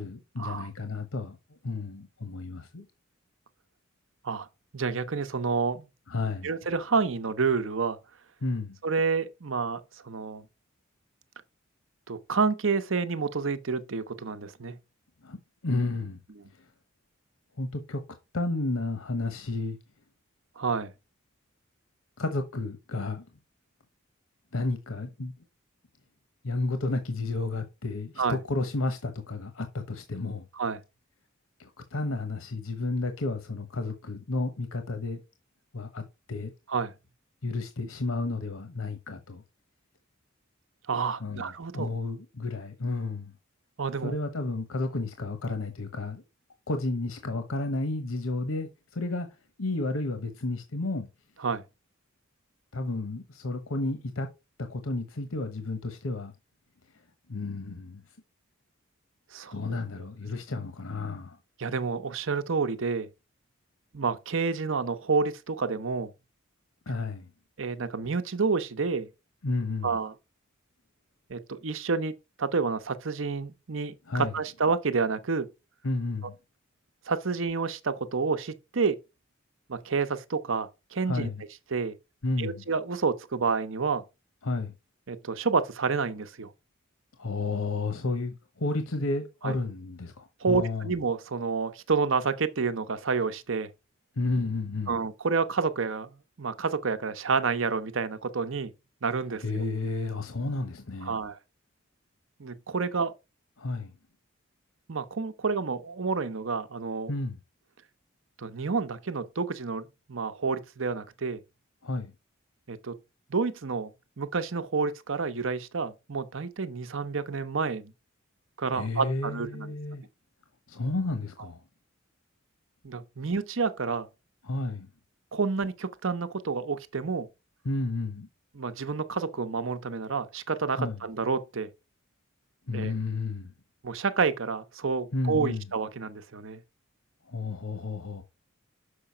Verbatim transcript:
じゃないかなとは、うん、思います。あ、じゃあ逆にその、はい。許せる範囲のルールは、うん。それ、まあ、その、と、関係性に基づいてるっていうことなんですね。うん。うん。ほんと極端な話、はい。家族が何か、やんごとなき事情があって、はい。人殺しましたとかがあったとしても、はい。極端な話、自分だけはその家族の味方ではあって、はい。許してしまうのではないかと、ああ、なるうん、ほど。思うぐらい、うん。あ、でもそれは多分家族にしかわからないというか、個人にしかわからない事情で、それがいい悪いは別にしても、はい。多分そこに至ったことについては自分としては、うーん、すどうそうなんだろう、許しちゃうのかな。いや、でもおっしゃる通りで、まあ、刑事のあの法律とかでも、はい。ええ、なんか身内同士で、うんうん。まあ、えっと、一緒に例えばの殺人に加はい。担したわけではなく、うんうあ、ん。殺人をしたことを知って、ま、警察とか検事はい。に対して、身内うん。が嘘をつく場合には、はい。えっと、処罰されないんですよ。ああ、そういう法律であはい。るんですか？あ法律にあ。もその人の情けっていうのが作用して、うんうんうん。うん、これは家族やま、家族やからしゃあないやろみたいなことになるんですよ。へえ、あ、そうなんですね。はい。で、これが、はい。ま、こんこれがもうおもろいのが、あの、うん。と、日本だけの独自の、まあ、法律ではなくて、はい。えっと、ドイツの昔の法律から由来した、もう大体に、さんびゃくねんまえかへらあったルールなんですよえ、ね。そうなんですか。だ身内やから、はい。こんなに極端なことが起きても、うんうん。ま、自分の家族を守るためなら仕方なかはい。ったんだろうって、うーえ、ん。もう社会からそううんう合意したん。わけなんですよね。ほうほうほうほう。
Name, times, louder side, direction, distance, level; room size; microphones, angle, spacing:
voice 1, 0.0-1.4 1.6-2.9 6.1-6.5 8.4-8.8 15.2-15.4 15.6-16.2 17.6-18.0 18.3-19.8 22.2-23.2 24.5-25.3 26.4-30.5 31.6-35.2 35.7-36.0 36.3-36.5 37.4-39.4 41.2-43.3 44.0-46.2 46.7-49.3 49.6-51.1 52.7-54.3 54.6-56.3 57.3-58.0 59.5-61.4 66.9-67.3 69.4-69.9 74.1-74.3 75.8-76.3 81.1-81.4 82.2-82.6 84.4-84.7 87.2-90.9 94.2-95.0 99.4-101.1 103.6-103.9 107.1-107.4 111.8-112.1 118.7-120.0 120.7-121.6 124.4-124.9 127.6-128.3 130.8-131.0 132.7-133.5 135.1-135.6 137.3-138.2, left 2 dB, 80° left, 1.0 m, -32 dB
voice 2, 4.7-5.9 6.4-8.0 8.8-10.5 12.1-14.8 16.4-16.5 20.6-20.9 28.2-28.4 30.5-30.8 36.7-36.9 40.9-41.9 43.8-44.2 51.4-51.6 59.3-59.8 61.6-63.1 63.9-66.1 67.6-69.1 69.8-70.1 71.3-75.5 77.1-79.0 79.7-81.3 81.7-81.9 82.4-84.0 85.1-86.5 89.4-89.6 90.4-93.7 94.9-96.1 96.4-98.7 99.0-99.6 101.0-101.4 102.4-103.1 104.9-107.1 108.4-111.4 112.7-112.9 113.3-113.9 114.2-117.9 118.6-119.7 122.8-124.1 125.3-127.3 128.5-131.7 132.7-132.9 133.8-136.6, right 4 dB, 65° right, 0.8 m, -29 dB
6.6 x 5.0 x 5.5 m
head